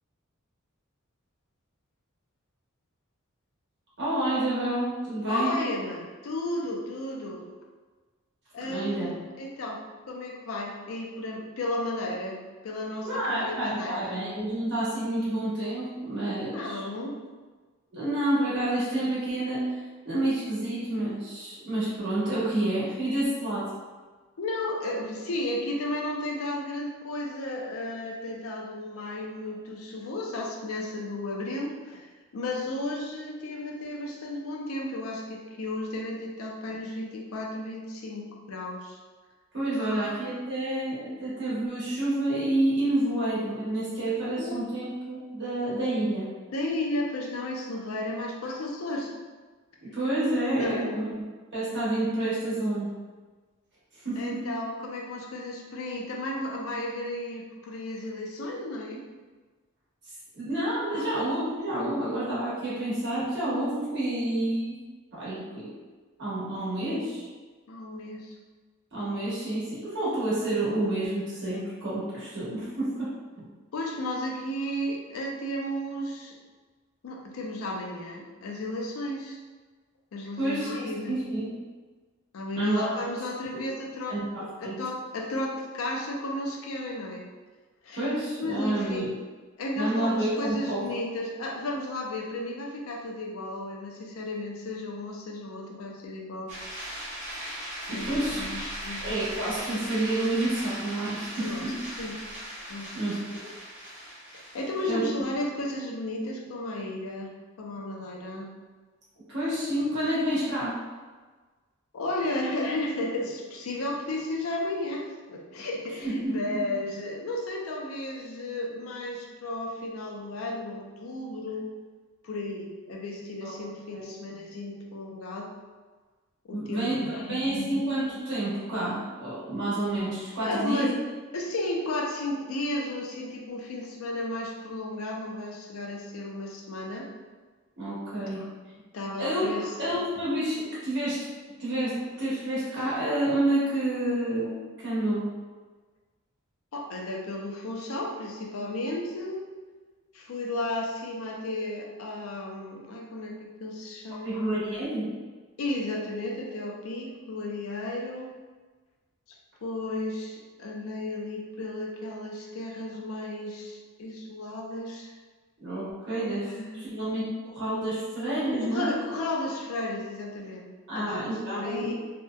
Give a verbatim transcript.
Olá, Isabel, tudo bem? Olá, Emma. Tudo, tudo. Hum, Ainda. então, como é que vai aí por a- pela Madeira, pela nossa Vai, querida vai, vai Madeira? bem. Hoje não está assim muito bom tempo, mas. Não, Não, por acaso este tempo aqui anda, anda meio esquisito, mas, mas pronto, é o que é. E desse lado? não, eh, sim, aqui também não tem estado grande coisa, eh, tem estado um maio muito chuvoso, à semelhança do abril, mas hoje teve até bastante bom tempo. Eu acho que aqui hoje devem ter estado para aí uns vinte e quatro, vinte e cinco graus. Pois olha, aqui até, até teve chuva e, e nevoeiro, nem sequer parece um tempo da, da ilha. Da ilha, pois não, isso no ver é mais para os Açores, Pois não é, é? parece que está vindo para esta zona. Então, como é que vão as coisas por aí? Também va- vai haver aí por aí as eleições, não é? Se- Não, já houve, já houve. Agora estava aqui a pensar, já houve, foi pá, aí, que- há um, há um mês. Há um mês. Há um mês, sim, sim. Voltou a ser o mesmo de sempre, como de costume. Pois nós aqui eh, temos, não, temos amanhã as eleições, as Pois, sim, sim, legislativas. sim. Amanhã lá Anda vamos outra vez a trote, anda para a a frente. to- a trote de caixa como eles querem, não é? Pois, Mas enfim, hum, ainda há vamos lá lá umas ver como coisas corre. bonitas. Ah, vamos lá ver, para mim vai ficar tudo igual ao Ema, sinceramente, seja um ou seja o outro, vai ser igual. Pois, é quase como faria a mesma só, não é? Sim. Hum. Então, mas vamos falar é de coisas bonitas como a ilha, como a Madeira. Pois, sim. Quando é que vens cá? Olha, se possível, podia ser já amanhã, mas não sei, talvez eh, mais para o final do ano, outubro, por aí, a ver se tira assim um fim de semanazinho prolongado. O Vem, tempo. vem assim quanto tempo cá? Oh, mais ou menos Ah, quatro dias? olha, assim, quatro, cinco dias, ou assim, tipo um fim de semana mais prolongado, não vai chegar a ser uma semana. Ok. Estava a A, ul- a pensar. última vez que tiveste, tiveste, tiveste cá, eh, onde é que, que andou? Oh, andei pelo Funchal, principalmente. Fui lá acima até a. Ai, como é que aquilo se Ao Pico do chama? Arieiro? Exatamente, até ao Pico do Arieiro. Depois andei ali pelas terras mais isoladas. Ok, deve possivelmente o Curral das Freiras, não? Corra- Corral das Freiras, exatamente. Também Ah, passei por então, aí.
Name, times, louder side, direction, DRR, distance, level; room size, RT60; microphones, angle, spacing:
voice 1, 4.0-5.6 8.6-9.3 13.0-16.8 17.9-19.7 20.0-23.7 39.5-46.3 49.8-51.2 51.5-52.9 53.9-54.4 60.3-64.7 65.1-65.7 66.2-67.3 68.9-73.4 80.4-81.5 82.5-82.8 83.5-83.6 84.1-84.8 87.9-89.1 89.7-91.0 97.9-98.4 99.0-101.8 102.9-103.5 104.9-105.0 109.3-110.8 116.0-116.6 123.4-123.6 123.9-124.1 126.5-130.9 137.8-138.4 139.2-139.5 139.8-141.3 141.6-145.3 154.2-155.1 165.6-168.9 170.9-171.9, right 1 dB, 55° right, -9 dB, 1.1 m, -29 dB
voice 2, 5.3-7.4 8.5-12.4 12.6-14.2 16.5-17.1 24.4-32.1 32.3-39.0 39.8-40.1 44.4-44.6 46.5-49.1 50.6-51.1 54.2-59.0 60.9-61.1 67.7-68.4 73.7-76.3 77.0-79.4 80.1-81.2 82.3-87.2 87.8-88.1 88.4-89.1 89.6-96.5 97.9-99.1 101.4-102.1 102.7-103.0 104.5-107.3 107.6-108.5 111.9-121.6 122.2-125.5 126.4-127.8 130.4-130.9 131.3-137.0 138.3-138.6 138.9-139.8 146.7-149.4 150.1-154.5 155.6-158.3 159.3-165.1 166.1-166.2 166.5-166.8 168.7-170.7 170.9-171.9, left 1 dB, 80° left, 0 dB, 0.4 m, -34 dB
sound 1, 96.5-105.0, equal, 35° right, 0.8 m, -38 dB
2.6 x 2.1 x 2.2 m, 1.4 s
head